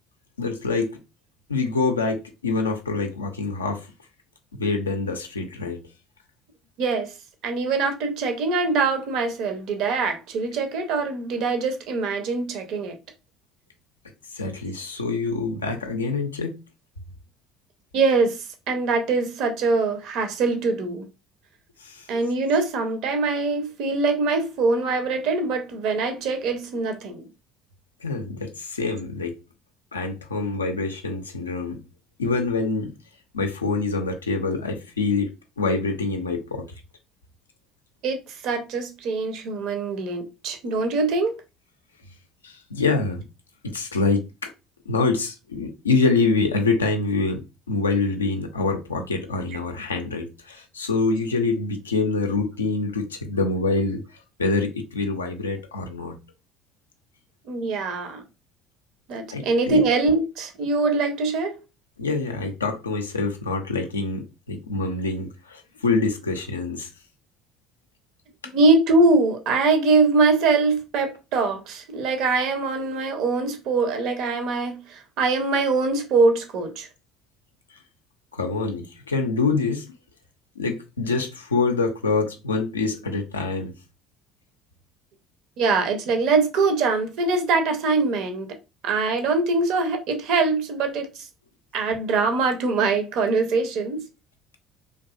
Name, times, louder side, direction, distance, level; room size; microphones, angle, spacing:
voice 1, 0.4-1.0 1.5-3.9 4.6-5.8 14.3-16.6 21.8-22.0 28.0-29.4 29.9-31.8 32.2-32.9 33.3-35.3 35.6-36.6 42.4-43.2 43.6-44.5 44.9-54.0 54.4-56.2 59.3-59.8 62.0-66.9 78.4-79.8 80.6-83.7, left 3 dB, 80° left, 0.4 m, -25 dB
voice 2, 6.8-7.1 7.4-13.0 17.9-21.1 22.1-27.3 38.0-41.3 57.5-58.2 59.1-61.5 68.4-76.9 85.6-88.5 88.8-91.3 91.7-94.0, right 3 dB, 55° right, 0.5 m, -23 dB
2.6 x 2.3 x 2.3 m
figure-of-eight pair, 60°, 0 cm